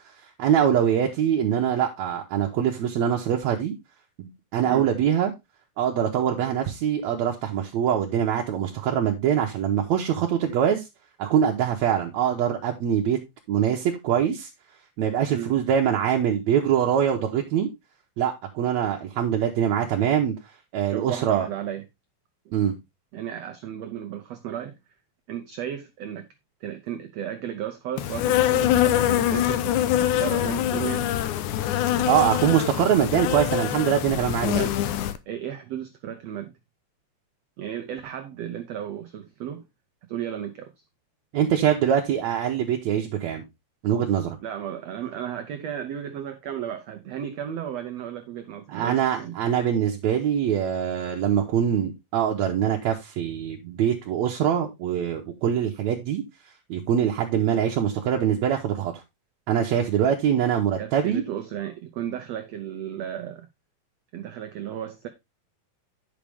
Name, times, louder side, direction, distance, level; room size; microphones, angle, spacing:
voice 1, 0.4-3.7 4.2-5.3 5.8-10.9 11.2-13.2 13.5-14.5 15.0-17.7 18.2-20.4 20.7-21.5 22.5-22.7 32.1-34.7 41.3-43.4 43.8-44.4 48.7-56.2 56.7-58.9 59.5-61.2, right 9 dB, 65° right, 1.9 m, -23 dB
voice 2, 20.9-21.8 23.1-24.8 25.3-26.3 26.6-31.1 34.5-34.7 35.3-36.5 37.6-39.6 40.1-40.7 44.4-49.3 60.8-63.5 64.1-65.1, right 10 dB, 85° right, 1.4 m, -34 dB
Insect, 28.0-35.2, left 12 dB, 75° left, 1.8 m, -24 dB
10.0 x 6.2 x 3.4 m
omnidirectional pair, 4.1 m